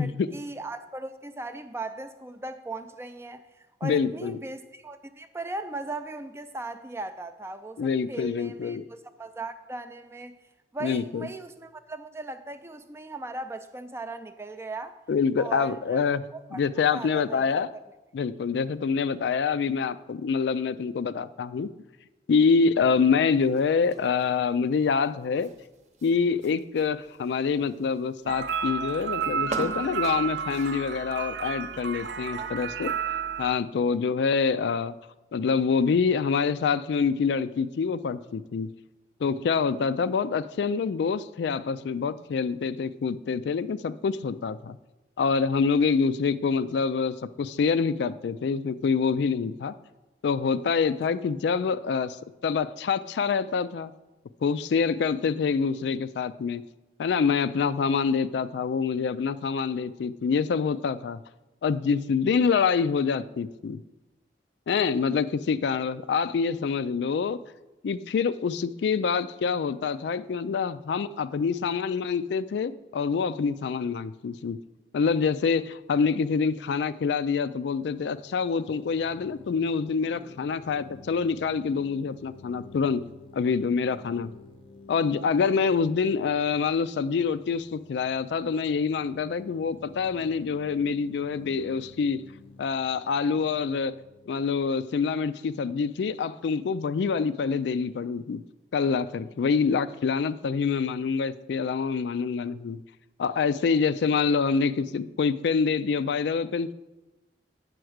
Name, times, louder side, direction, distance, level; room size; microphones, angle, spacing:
voice 1, 0.0-10.4 10.7-15.0 15.4-16.1 16.5-16.6 16.9-17.5 32.4-32.6, right 2 dB, 15° right, 0.4 m, -38 dB
voice 2, 3.8-4.4 7.8-8.8 10.8-11.3 15.1-16.2 16.5-17.7 18.1-21.7 22.3-25.5 26.0-32.9 33.4-34.9 35.3-38.7 39.2-44.8 45.2-49.7 50.2-52.2 52.4-53.9 54.4-56.6 57.0-61.2 61.6-63.8 64.7-67.4 67.8-74.6 74.9-83.0 83.3-84.3 84.9-92.2 92.6-93.9 94.3-98.4 98.7-102.8 103.2-106.7, left 5 dB, 80° left, 0.3 m, -26 dB
sound 1, 23.4-31.0, right 2 dB, 40° right, 0.8 m, -43 dB
sound 2, 28.3-33.5, right 7 dB, 80° right, 0.4 m, -31 dB
sound 3, 77.8-95.4, left 3 dB, 30° left, 0.6 m, -52 dB
8.6 x 4.6 x 6.4 m
head